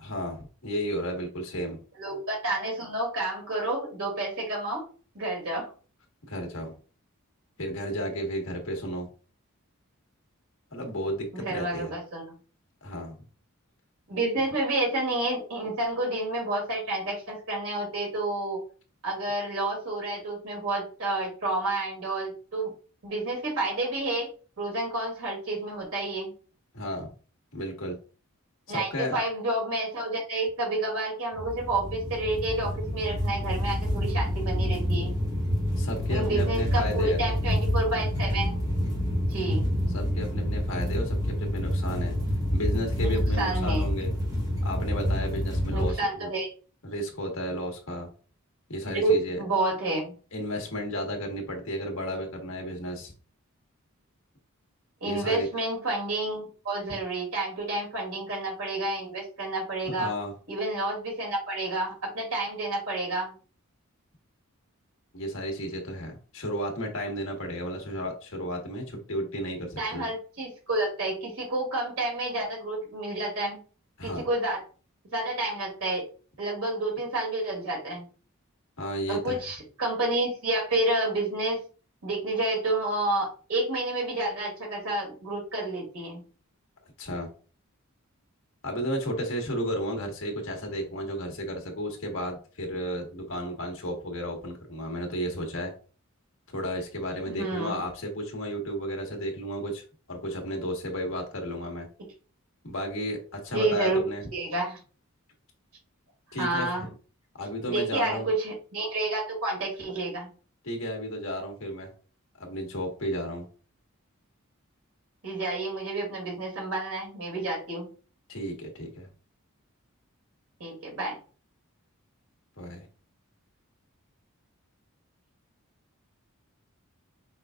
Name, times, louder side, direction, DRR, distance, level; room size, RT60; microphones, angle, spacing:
voice 1, 0.0-1.8 6.3-6.7 7.6-9.1 10.7-11.9 12.8-13.1 26.7-27.1 27.5-28.0 28.7-29.2 35.8-37.4 39.9-42.2 42.5-44.1 44.6-46.3 46.8-48.1 48.7-49.4 50.3-53.1 55.0-55.5 59.8-60.3 65.1-70.0 74.0-74.2 78.8-79.4 87.0-87.3 88.6-95.7 96.5-101.9 102.6-104.2 106.3-106.9 107.4-108.3 110.6-111.9 112.4-113.4 118.3-119.1 122.6-122.9, equal, 65° left, 1 dB, 1.4 m, -33 dB
voice 2, 2.0-4.9 5.1-5.7 11.3-12.3 14.1-18.6 19.0-22.7 23.0-24.3 24.6-26.3 28.7-35.2 36.1-38.5 39.3-39.7 43.0-43.8 45.7-46.5 48.9-50.1 55.0-60.1 60.5-61.9 62.1-63.3 69.8-73.6 74.0-74.6 75.1-76.0 76.4-78.1 79.1-81.6 82.0-86.2 97.3-97.8 103.5-104.0 104.3-104.8 106.4-106.9 107.7-110.3 115.2-117.9 120.6-121.2, right 2 dB, 75° right, -1 dB, 2.4 m, -29 dB
sound 1, 31.3-45.9, equal, 15° right, 1.2 m, -28 dB
5.7 x 3.5 x 2.4 m, 0.37 s
head